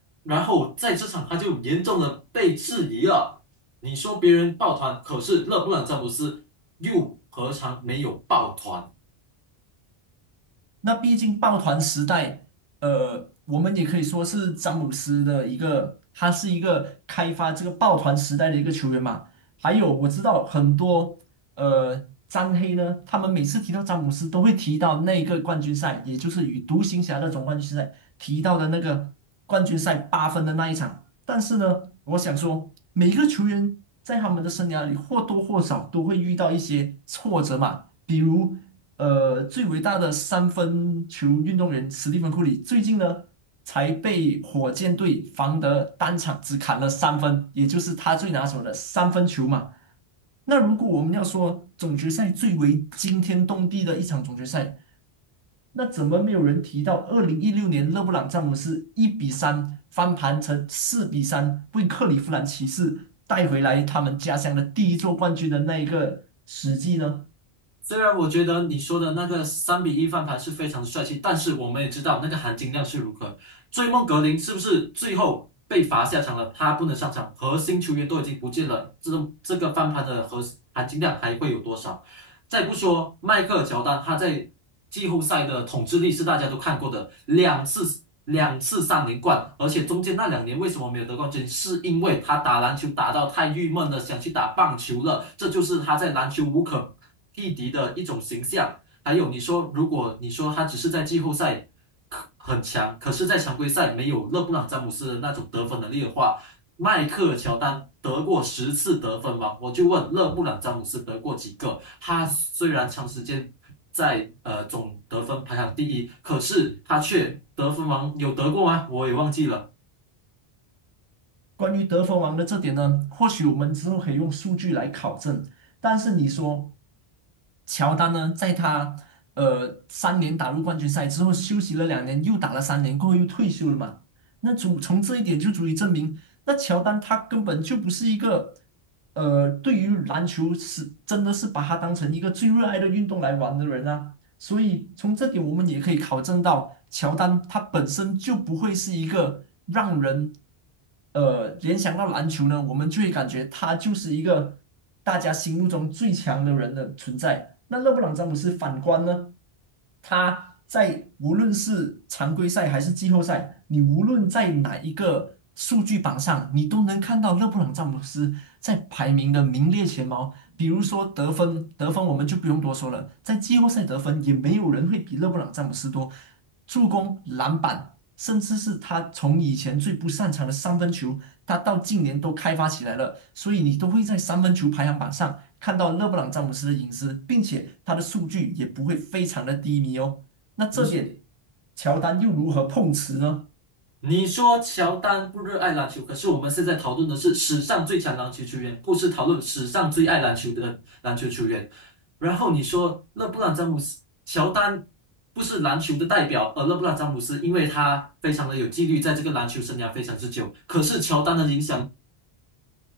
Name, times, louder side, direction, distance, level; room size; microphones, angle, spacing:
voice 1, 0.3-3.4 3.8-6.4 6.8-8.9 13.1-13.2 67.9-75.4 75.7-84.4 84.9-87.9 88.3-96.9 97.4-98.8 99.1-101.6 102.1-106.5 106.8-113.5 114.0-119.7 190.7-190.9 194.0-201.9 202.2-203.9 204.3-204.8 205.4-211.8, equal, 75° right, 2.4 m, -24 dB
voice 2, 10.8-12.4 12.8-19.3 19.6-21.2 21.6-27.9 28.2-29.1 29.5-31.0 31.3-32.7 33.0-33.8 34.1-37.8 38.1-38.7 39.0-43.2 43.7-49.7 50.5-54.8 55.7-66.2 66.5-67.2 121.6-125.5 125.8-126.7 127.7-129.0 129.4-134.0 134.4-136.2 136.5-138.5 139.2-144.1 144.4-149.4 149.7-150.3 151.1-154.5 155.1-159.3 160.0-176.3 176.7-177.9 178.2-190.2 190.6-191.1 191.8-193.4, right 4 dB, 30° right, 0.7 m, -23 dB
6.1 x 3.5 x 2.3 m
omnidirectional pair, 1.0 m